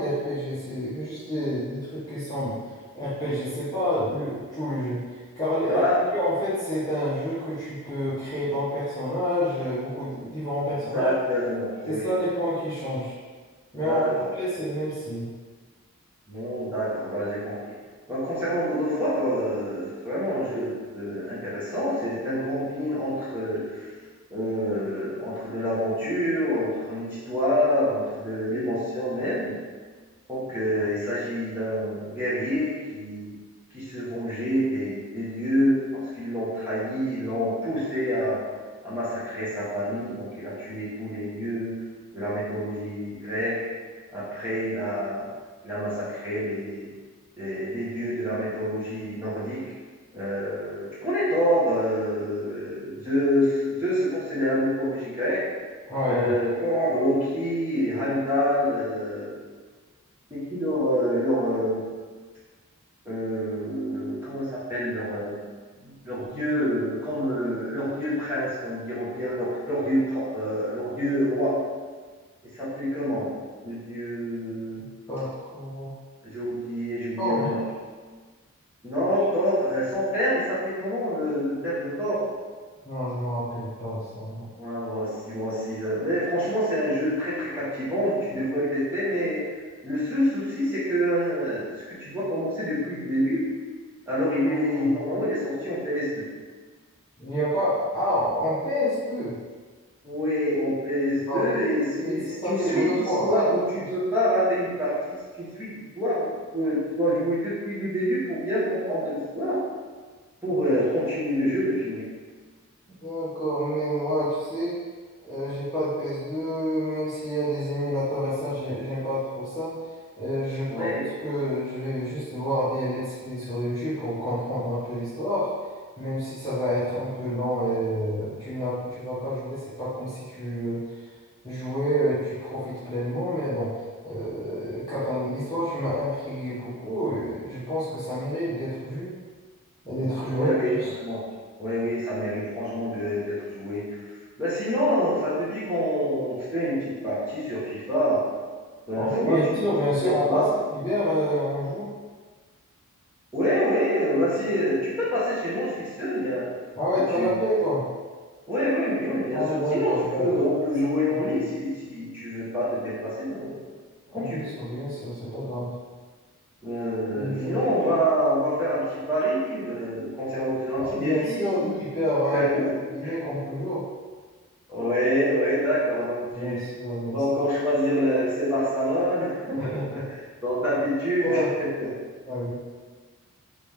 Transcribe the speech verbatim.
R P G, c'est juste des, des trucs qui sont R P G, c'est pas le- tout le jeu. Car les Ouais, R P G, en fait, c'est un jeu que tu peux créer ton personnage, euh, beaucoup de différents personnages. exactement. C'est ça C'est les points qui changent. Mais en d'accord. vrai, c'est le même style. Bon, d'accord, voilà, j'ai compris. Donc, concernant God of War, euh, c'est vraiment un jeu euh, intéressant. C'est un combine entre, euh, euh, entre de l'aventure, entre une histoire, entre de l'émotion même. Donc, euh, il s'agit d'un guerrier qui, qui se vengeait des, des dieux parce qu'ils l'ont trahi, ils l'ont poussé à, à massacrer sa famille. Donc, il a tué tous les dieux de la mythologie grecque. Après, il a, il a massacré les, les- les dieux de la mythologie nordique. Euh, tu connais Thor, euh, Zeus, Zeus, bon, c'est la mythologie grecque. Ouais. Euh, Thor, Loki, Heimdall. euh, c'est qui leur, euh, leur euh, euh, comment ça s'appelle leur, euh, leur dieu, euh, comme euh, leur dieu prince, comme dire, on dirait leur, leur dieu, pro- euh, leur dieu roi. Il s'appelait comment? Le dieu, Pas trop. j'ai oublié, j'ai oublié le nom. Thor. Non, Thor, euh, son père, il s'appelait comment? Le, le père de Thor? Non, je me rappelle pas ça. Ah, moi aussi, moi aussi. je- Mais franchement, c'est un jeu très très captivant. Tu devrais tester, mais le seul souci, c'est que euh, ce que tu dois commencer depuis le début. Alors, il est normalement, il est sorti en P S deux. Il n'y a pas. Ah, en P S deux. Oui, en P S deux, Ah, et c'est il c'est une s'appelle God suite of War d'histoire où tu peux pas rater une partie. C'est une suite d'histoire où tu peux- tu dois jouer depuis le début pour bien comprendre l'histoire, pour euh, continuer le jeu, le finir. D'accord, mais moi, tu sais, euh, j'ai pas de P S deux, même s'il y a des émulateurs et ça, j'ai- j'aime pas trop ça. Euh, je Ouais, pense que je vais juste voir des let's play sur YouTube pour comprendre un peu l'histoire, même si ça va être un peu lent et euh, tu n'as, tu vas pas jouer, c'est pas comme si tu euh, jouais, euh, tu profites pleinement, mais bon, euh, car l'histoire, tu m'as intrigué beaucoup, euh, je pense que ça mérite d'être vu et d'être ouais, joué. oui, franchement. Ouais, oui, ça mérite franchement de- d'être joué. Bah sinon, ça te dit qu'on se fait une petite partie sur FIFA. Euh, Oh, Dis-moi, bien tu sûr, bien tu sûr, en passe l'hiver, euh, on joue. Ouais, ouais, euh, vas-y, euh, tu peux passer chez moi, je suis seul, il y a Ah ouais, t'as la play, toi? Ouais, ouais, bien, bien Ah sûr. Sinon, tu d'accord, peux, on d'accord. peut jouer en ligne si, si tu veux pas te déplacer, euh, quand Ah, tu bien veux. sûr, bien sûr, c'est pas grave. Euh, sinon, on Euh, va, on va faire un petit pari, euh, concernant un ah, petit bien défi. sûr, qui perd va être Euh, éliminé comme toujours. ouais, ouais, d'accord. Donc, Bien tu, sûr, tu bien vas sûr. encore choisir le F C Barcelone, dans ta habitude. Ah, ah oui.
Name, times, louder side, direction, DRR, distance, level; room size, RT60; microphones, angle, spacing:
voice 1, 0.0-2.6 2.9-5.0 5.4-5.8 6.1-11.1 11.9-13.1 13.7-14.0 14.3-15.3 55.9-56.3 75.1-75.9 77.2-77.6 82.8-84.4 94.5-95.1 97.2-99.3 101.3-103.5 110.5-110.6 113.0-114.8 115.3-119.7 120.2-120.9 121.2-125.5 126.0-130.8 131.4-133.7 134.0-139.2 139.8-140.9 149.0-151.9 156.7-157.8 159.3-160.3 161.1-161.4 164.1-165.7 167.2-167.6 170.8-172.4 172.9-173.8 176.3-177.2 179.6-180.0 181.2-181.5 182.3-182.5, equal, 15° left, -12 dB, 1.1 m, -28 dB
voice 2, 10.9-12.1 13.8-14.3 16.3-17.6 18.1-23.9 24.3-29.5 30.3-33.3 33.7-38.4 38.8-41.8 42.1-43.6 44.1-45.3 45.6-46.9 47.4-49.6 50.1-55.5 56.1-59.4 60.3-61.8 63.0-65.3 65.8-71.5 72.4-73.3 73.6-74.8 76.2-77.6 78.8-82.2 84.6-89.4 89.8-93.5 94.1-96.3 100.0-109.6 110.4-112.1 120.7-121.0 140.3-141.2 141.6-143.9 144.4-148.2 148.9-149.6 150.0-150.5 153.3-156.5 156.9-157.4 158.5-163.6 164.1-164.5 166.6-171.7 172.3-172.7 173.0-173.1 174.7-176.7 177.0-180.2 180.4-181.9, equal, 10° right, -11 dB, 1.4 m, -27 dB
3.8 x 3.4 x 3.6 m, 1.4 s
head